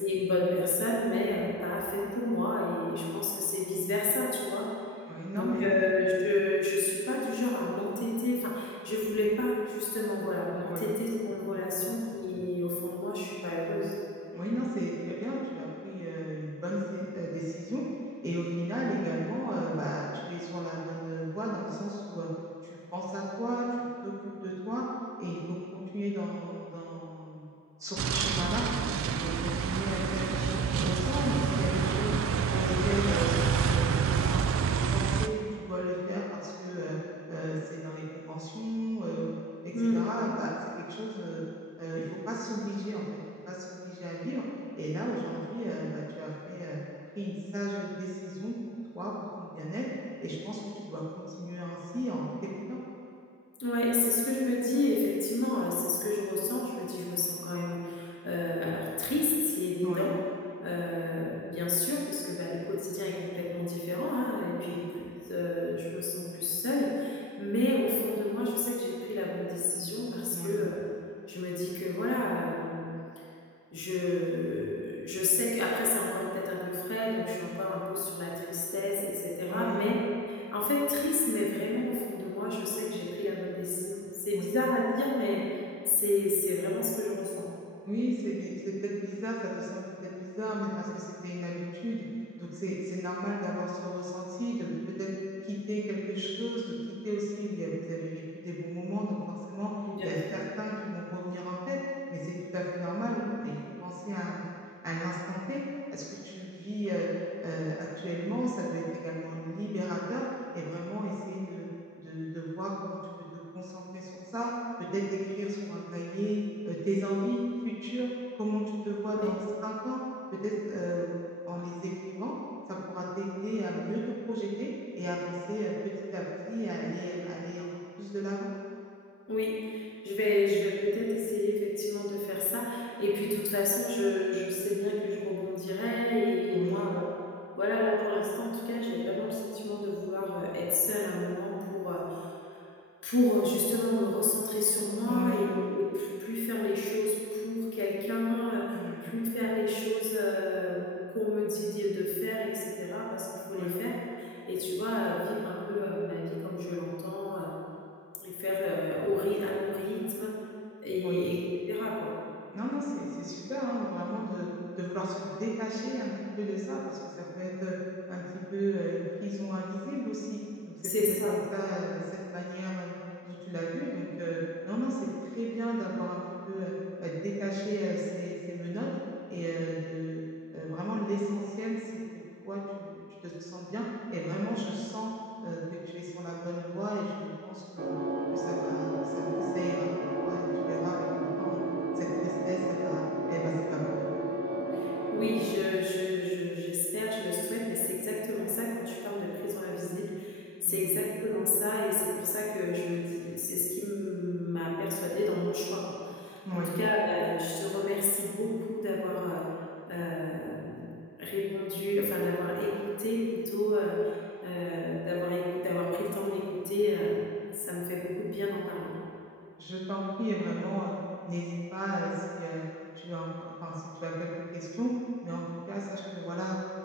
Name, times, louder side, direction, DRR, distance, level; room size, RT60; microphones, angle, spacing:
voice 1, 0.0-4.7 5.3-13.9 39.7-40.0 53.6-60.1 60.6-70.8 71.3-72.8 73.7-80.0 80.3-85.6 86.0-87.5 99.9-100.1 119.0-119.3 129.3-137.0 137.6-142.0 143.0-157.5 158.2-160.4 160.8-161.4 161.7-162.1 170.9-171.4 194.7-200.4 200.7-209.5 209.9-210.9 211.2-217.2 217.6-218.9, left 2 dB, 60° left, -3 dB, 1.7 m, -31 dB
voice 2, 5.1-5.9 10.6-10.8 11.4-11.9 14.3-17.8 18.2-22.3 22.7-23.7 24.0-24.9 25.2-27.5 27.8-28.7 29.0-32.2 32.5-33.3 33.6-37.0 37.3-39.3 39.6-41.4 41.8-43.0 43.5-44.4 44.7-46.8 47.1-48.6 48.9-49.9 50.2-52.3 52.7-52.8 59.8-60.1 64.6-64.9 70.3-70.6 79.5-79.8 84.3-84.5 87.8-92.0 92.4-94.7 95.0-95.1 95.4-96.7 97.0-99.2 99.5-101.8 102.1-104.4 104.8-105.6 105.9-107.1 107.4-110.3 110.5-111.7 112.0-113.0 113.5-114.5 114.9-118.1 118.4-120.0 120.4-121.1 121.5-122.3 122.7-124.7 124.9-125.7 126.1-128.5 136.5-136.9 145.1-145.5 148.7-149.1 153.5-153.8 161.0-161.2 162.5-164.5 164.7-167.8 168.1-168.2 168.5-170.4 170.6-172.9 173.2-176.7 177.0-178.9 179.3-180.2 180.5-181.8 182.4-185.1 185.4-185.6 185.9-187.9 188.3-189.9 190.2-191.6 192.0-193.0 193.3-194.1 200.6-201.0 206.4-206.8 219.6-220.9 221.2-222.6 222.9-223.7 224.0-225.0 225.2-226.6, equal, 15° right, -5 dB, 1.4 m, -34 dB
sound 1, 28.0-35.3, right 6 dB, 80° right, 0.3 m, -28 dB
sound 2, 187.8-195.5, right 2 dB, 45° right, 0.6 m, -32 dB
10.0 x 7.4 x 4.1 m, 2.5 s
head